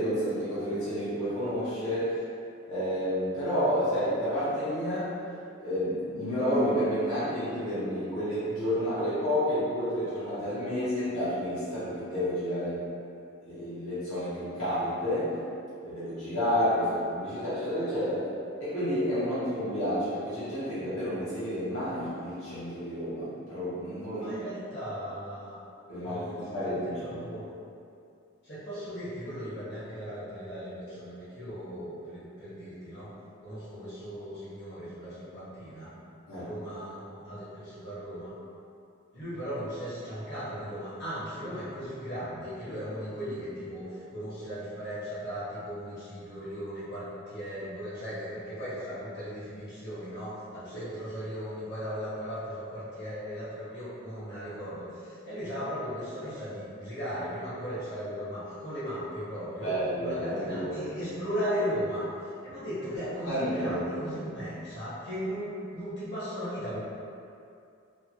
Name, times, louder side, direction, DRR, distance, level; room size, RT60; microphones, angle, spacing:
voice 1, 0.0-2.2 2.7-5.1 5.5-12.8 13.4-15.3 15.8-18.3 18.6-24.4 25.9-27.3 36.3-36.5 50.7-50.8 59.6-61.1 63.3-63.8, equal, 75° left, -13 dB, 1.0 m, -30 dB
voice 2, 24.1-25.6 26.0-27.5 28.4-33.1 33.4-35.9 36.3-38.3 39.1-66.8, equal, 55° left, -12 dB, 1.1 m, -37 dB
3.3 x 2.2 x 2.9 m, 2.5 s
head